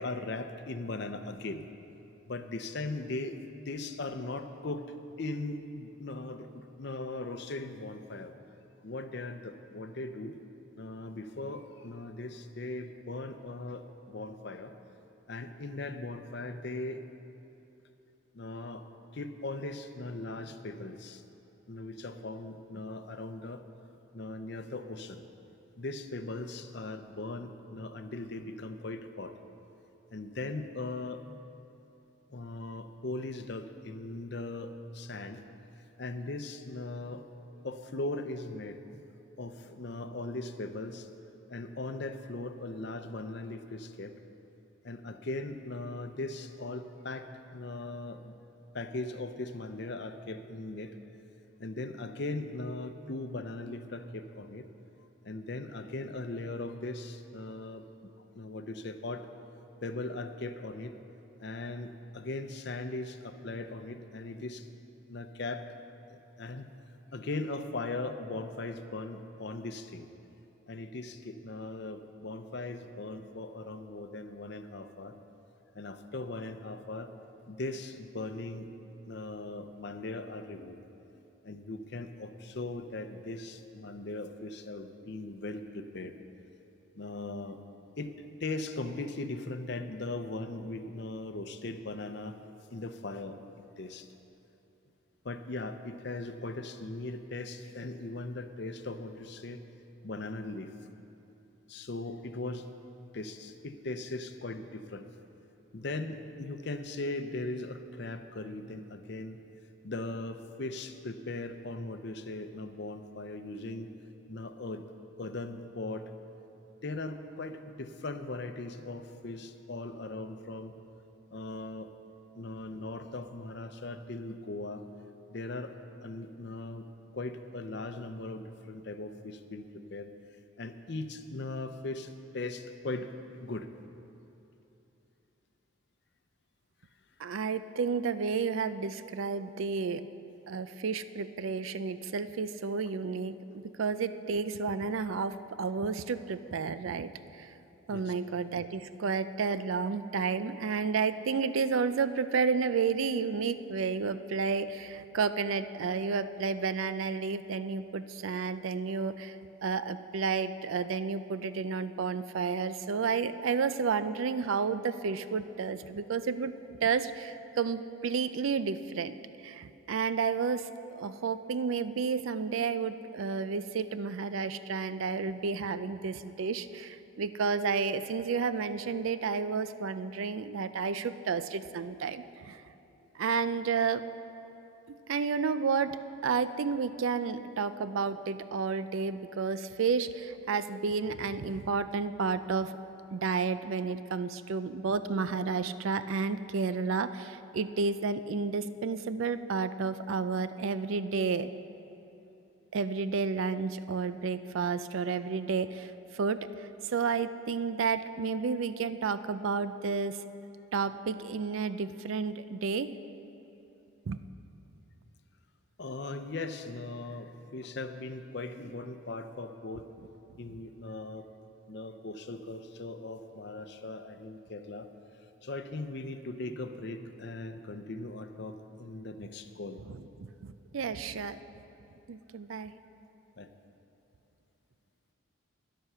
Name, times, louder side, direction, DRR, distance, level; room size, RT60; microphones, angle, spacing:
voice 1, 0.0-1.7 2.3-3.4 3.7-8.4 8.8-10.4 10.8-14.7 15.3-17.1 18.3-18.9 19.1-21.2 21.7-23.6 24.1-25.2 25.8-29.3 30.1-31.2 32.3-35.4 36.0-37.2 37.6-38.8 39.4-41.1 41.5-44.1 44.8-48.3 48.7-50.9 51.6-54.7 55.2-57.9 58.3-59.3 59.8-61.0 61.4-64.7 65.1-65.8 66.1-66.7 67.1-70.1 70.7-75.1 75.7-77.1 77.5-78.7 79.1-80.8 81.4-86.1 87.0-87.6 88.0-88.1 88.4-92.4 92.7-93.4 93.8-94.1 95.2-99.6 100.0-100.7 101.7-102.7 103.1-105.1 105.7-109.4 109.8-113.9 114.3-114.8 115.2-116.1 116.8-120.8 121.3-121.9 122.4-124.9 125.3-125.8 126.0-126.9 127.1-130.1 130.6-133.1 133.4-133.7 147.9-148.1 215.8-219.9 220.4-221.3 221.7-224.9 225.4-229.8 233.4-233.5, left 2 dB, 55° left, 9 dB, 0.6 m, -39 dB
voice 2, 137.2-140.1 140.5-147.5 147.9-166.5 166.8-169.2 169.4-182.6 183.1-184.0 184.9-192.8 193.1-201.5 202.7-210.2 210.7-213.0 214.1-214.2 229.9-231.4 232.1-232.7, right 5 dB, 85° right, 13 dB, 0.4 m, -31 dB
12.5 x 10.0 x 5.6 m, 2.9 s
head